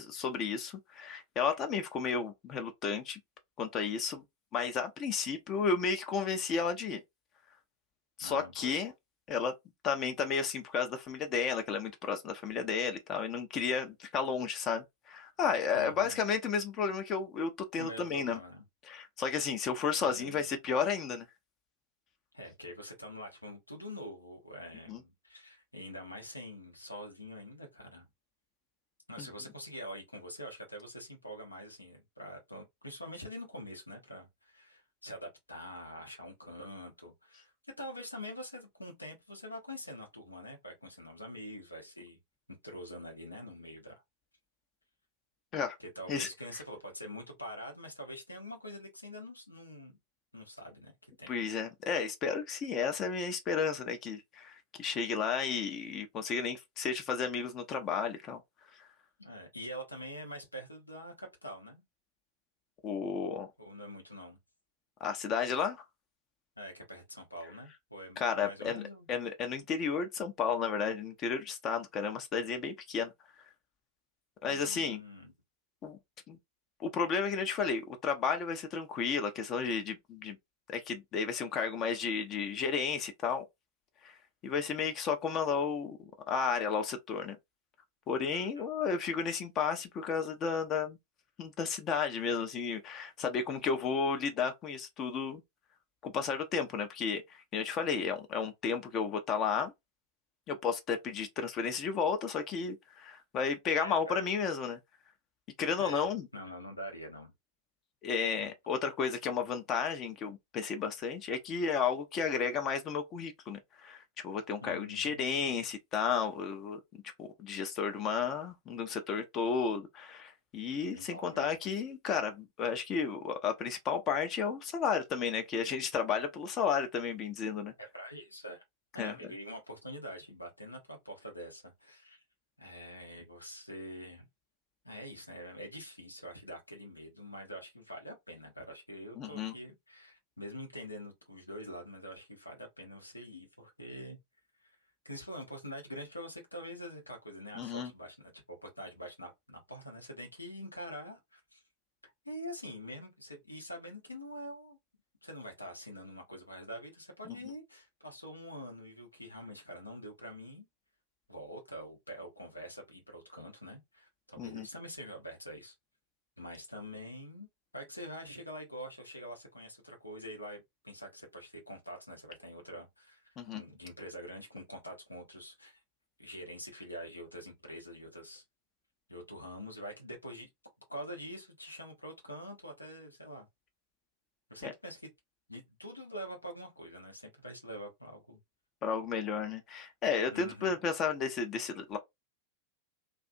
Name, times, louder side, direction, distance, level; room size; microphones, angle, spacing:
voice 1, 0.0-3.2 3.6-4.2 4.5-7.0 8.2-8.9 9.3-9.5 9.8-18.4 18.9-21.3 24.9-25.0 29.2-29.3 45.5-45.8 46.1-46.3 51.3-58.4 58.8-58.9 62.8-63.5 65.0-65.8 68.2-68.8 69.1-73.1 74.4-75.0 75.8-76.0 76.3-76.4 76.8-80.4 80.7-83.4 84.0-84.2 84.4-86.0 86.3-87.4 88.1-91.0 91.4-95.4 96.0-99.7 100.5-104.8 105.6-106.3 108.0-116.8 117.2-127.7 129.0-129.1 139.2-139.5 147.6-147.9 157.3-157.4 164.4-164.7 173.4-173.6 184.6-184.7 188.8-192.0, left 6 dB, 35° left, 0.5 m, -33 dB
voice 2, 8.2-8.8 15.7-16.2 17.8-18.6 20.0-20.4 22.3-28.1 29.1-37.5 37.8-42.2 42.6-44.0 45.8-49.9 50.3-51.4 59.2-61.8 63.6-64.4 66.6-69.1 74.4-75.3 88.3-88.6 103.8-104.3 105.8-107.3 108.4-108.5 114.6-115.6 120.9-121.5 127.8-128.6 128.9-132.2 132.6-134.2 134.8-144.2 144.6-144.8 145.0-151.6 152.2-154.8 155.2-160.7 161.3-165.7 166.4-167.5 167.7-175.8 176.2-178.4 179.1-180.5 180.9-183.5 184.5-185.1 185.5-188.4 190.3-190.7, equal, 85° left, 0.8 m, -45 dB
2.4 x 2.4 x 2.6 m
figure-of-eight pair, 90°, 0 cm